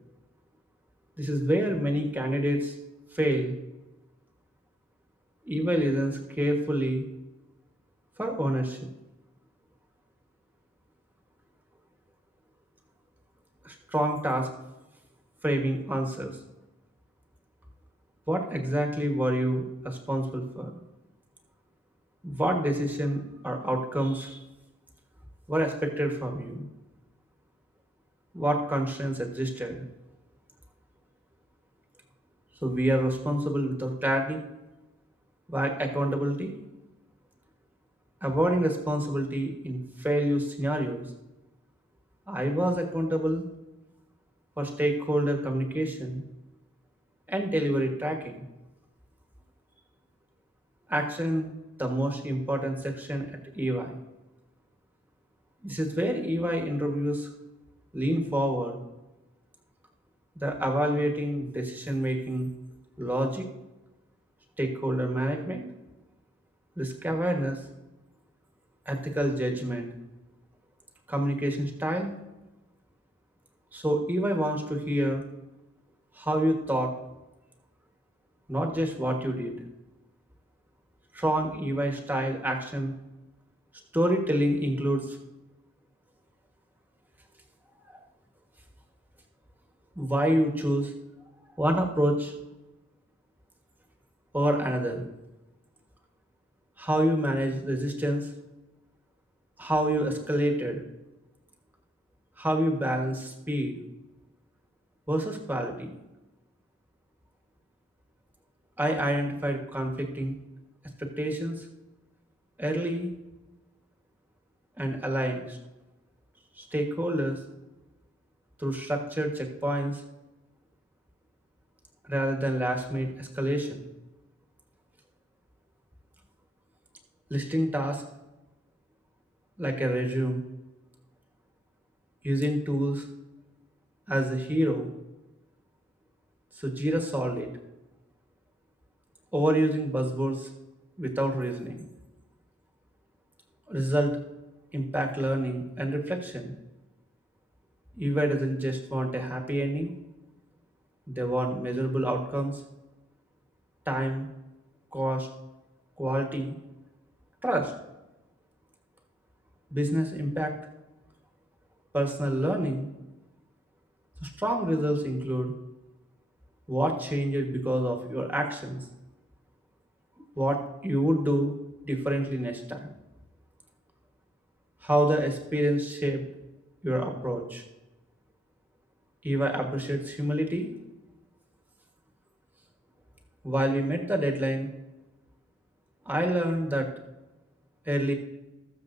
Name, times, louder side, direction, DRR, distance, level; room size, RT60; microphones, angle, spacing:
voice 1, 1.2-2.7 3.1-3.5 5.4-7.0 8.2-8.9 13.6-14.5 15.4-16.3 18.3-20.8 22.2-24.4 25.5-26.7 28.3-29.8 32.6-34.4 35.5-36.5 38.2-41.0 42.3-43.4 44.6-46.2 47.3-48.4 50.9-51.5 51.8-53.9 55.6-57.3 57.9-58.7 60.4-62.5 63.0-63.5 64.6-65.6 66.8-67.6 68.9-69.9 71.1-72.1 73.7-75.2 76.2-76.9 78.5-79.5 81.1-82.9 83.9-85.2 90.0-90.9 91.6-92.3 94.3-95.0 96.8-98.3 99.6-100.8 102.4-103.8 105.1-105.9 108.8-110.4 111.0-111.6 112.6-113.1 114.8-115.6 116.6-117.4 118.6-120.0 122.0-123.8 127.3-128.0 129.6-130.4 132.2-133.0 134.1-134.9 136.6-137.5 139.3-140.5 141.0-141.9 143.7-144.2 144.7-146.5 147.9-149.9 151.1-152.6 153.9-154.3 154.9-155.3 156.0-156.5 157.4-157.7 159.7-160.5 161.9-162.9 164.2-165.5 166.7-168.8 170.4-171.5 171.8-172.9 174.8-176.3 176.8-177.6 179.2-180.7 183.4-184.7 186.0-186.9 187.9-188.1, right 1 dB, 10° right, 2 dB, 1.4 m, -28 dB
20.5 x 7.0 x 2.7 m, 1.0 s
head